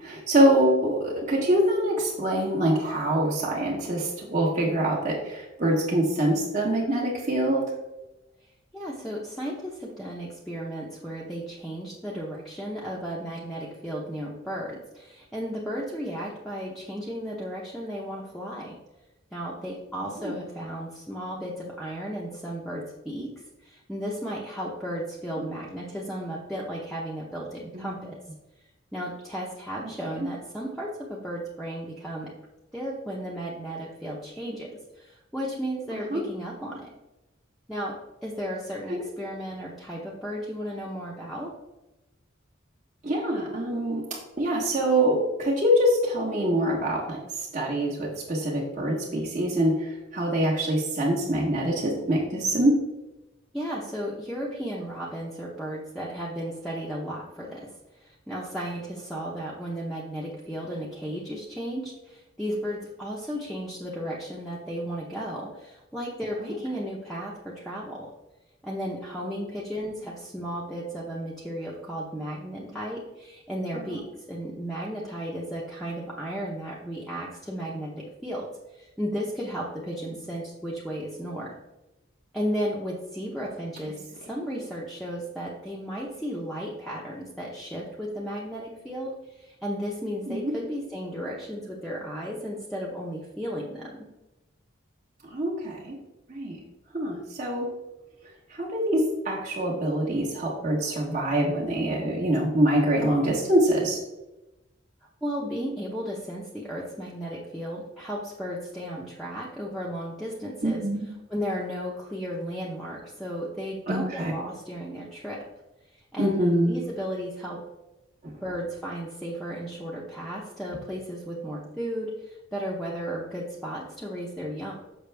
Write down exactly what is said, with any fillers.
So, could you then explain like how scientists will figure out that birds can sense the magnetic field? Yeah, so scientists have done experiments where they change the direction of a magnetic field near birds, and the birds react by changing the direction they want to fly. Now, they also have found small bits of iron in some birds' beaks, and this might help birds feel magnetism a bit like having a built in Mm, compass. Now, tests have shown okay. that some parts of a bird's brain become active when the magnetic field changes, which means they're Uh-huh. picking up on it. Now, is there a certain Okay. experiment or type of bird you want to know more about? Yeah. Um, yeah. So, could you just tell me more about like studies with specific bird species and how they actually sense magnetism? Magnetism? Yeah, so European robins are birds that have been studied a lot for this. Now, scientists saw that when the magnetic field in a cage is changed, these birds also change the direction that they want to go, like they're picking a Okay. new path for travel. And then homing pigeons have small bits of a material called magnetite in their Uh-huh. beaks. And magnetite is a kind of iron that reacts to magnetic fields. And this could help the pigeon sense which way is north. And then with zebra I finches, see. some research shows that they might see light patterns that shift with the magnetic field, and this means they could Hmm. be seeing directions with their eyes instead of only feeling them. Okay. Right. Huh. So, how do these actual abilities help birds survive when they, uh, you know, migrate long distances? Well, being able to sense the Earth's magnetic field helps birds stay on track over long distances Mhm. when there are no clear landmarks, so they don't get Okay. lost during their trip. And these Hmm. abilities help birds find safer and shorter paths to places with more food, better weather, or good spots to raise their young.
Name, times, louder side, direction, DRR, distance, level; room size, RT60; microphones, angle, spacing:
voice 1, 0.0-7.6 20.2-20.3 27.7-28.0 29.8-29.9 30.2-30.3 35.9-36.2 38.9-39.0 43.0-44.0 44.4-52.8 90.3-90.5 95.3-96.0 96.3-96.6 96.9-97.7 98.5-104.0 110.6-111.0 113.9-114.3 116.2-116.8, right 1 dB, 35° right, -4 dB, 1.1 m, -25 dB
voice 2, 8.7-18.8 19.3-23.3 23.6-28.2 28.9-32.3 32.7-36.9 37.7-38.0 38.2-41.5 53.5-57.7 58.0-68.1 68.6-81.5 82.3-94.1 105.0-111.0 111.3-115.4 115.9-117.6 118.4-124.7, equal, ahead, -5 dB, 0.7 m, -34 dB
6.7 x 5.7 x 3.4 m, 0.99 s
head